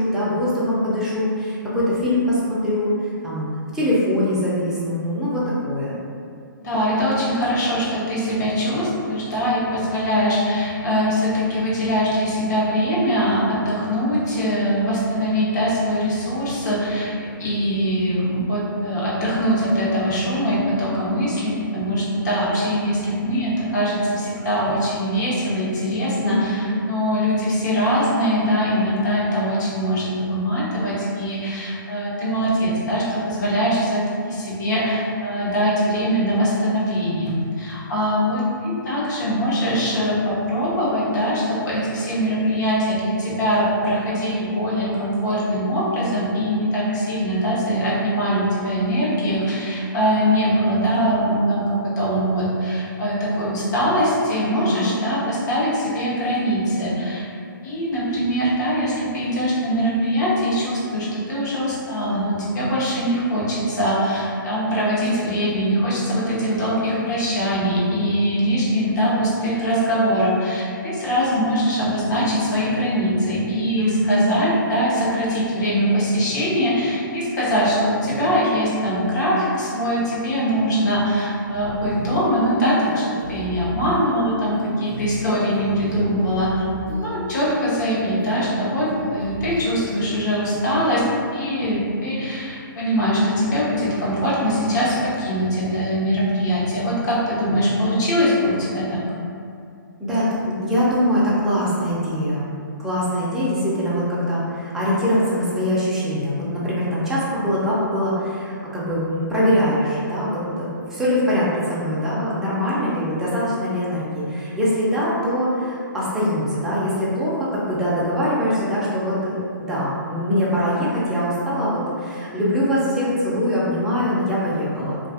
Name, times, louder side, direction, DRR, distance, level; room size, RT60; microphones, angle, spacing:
voice 1, 0.0-3.5 3.7-5.9 26.2-26.8 54.5-55.0 73.8-74.4 86.6-86.7 100.0-102.5 102.8-125.0, equal, 5° right, -9 dB, 0.4 m, -22 dB
voice 2, 6.6-51.6 52.0-57.3 57.6-86.6 87.0-91.0 91.3-99.1, equal, 55° left, -7 dB, 0.9 m, -22 dB
sound 1, 81.4-82.2 82.9-84.2 84.5-87.2 88.2-88.5 88.9-90.2 90.5-90.9, equal, 85° left, 1.2 m, -36 dB
2.4 x 2.4 x 2.4 m, 2.4 s
hypercardioid pair, 140°, 12 cm